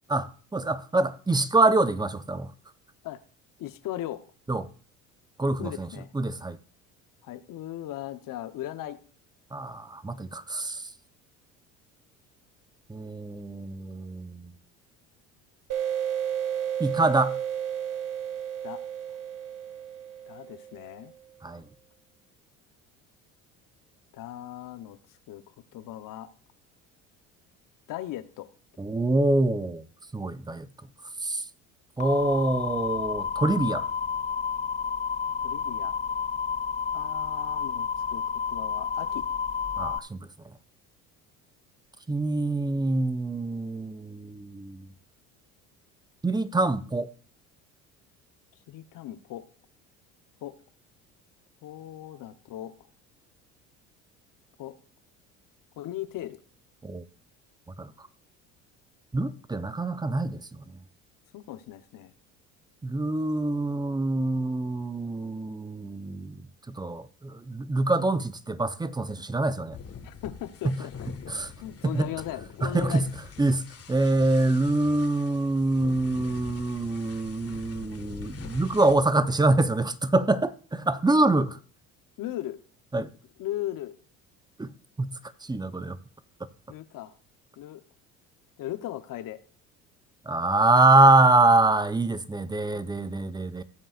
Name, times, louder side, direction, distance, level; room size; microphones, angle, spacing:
voice 1, 0.1-2.5 4.5-4.7 5.4-5.9 6.1-6.6 9.5-10.9 12.9-14.6 16.8-17.4 21.4-21.6 28.8-29.9 30.1-30.7 31.2-31.5 32.0-33.8 39.8-40.6 42.1-44.9 46.2-47.1 56.8-57.0 57.8-58.1 59.1-60.8 62.8-69.8 70.6-70.8 71.3-71.5 71.8-72.1 72.6-73.1 73.4-81.6 82.9-83.1 84.6-86.0 90.3-93.6, right 2 dB, 10° right, 0.7 m, -25 dB
voice 2, 3.6-4.2 5.6-6.1 7.2-9.0 18.6-18.8 20.3-21.1 24.1-25.0 25.3-25.4 25.7-26.3 27.9-28.5 35.4-35.9 36.9-39.3 48.7-49.4 50.4-50.5 51.6-52.7 54.6-54.7 55.8-56.4 61.3-62.1 70.0-70.9 71.6-73.0 81.1-81.2 82.2-82.6 83.4-83.9 86.7-87.1 87.6-87.8 88.6-89.4 92.7-92.8, left 13 dB, 55° left, 1.0 m, -37 dB
sound 1, 15.7-21.0, right 9 dB, 50° right, 2.1 m, -32 dB
sound 2, 32.0-40.0, left 6 dB, 20° left, 0.4 m, -30 dB
sound 3, 69.7-78.9, left 6 dB, 35° left, 1.7 m, -44 dB
18.0 x 7.6 x 2.5 m
hypercardioid pair, 70°, 39 cm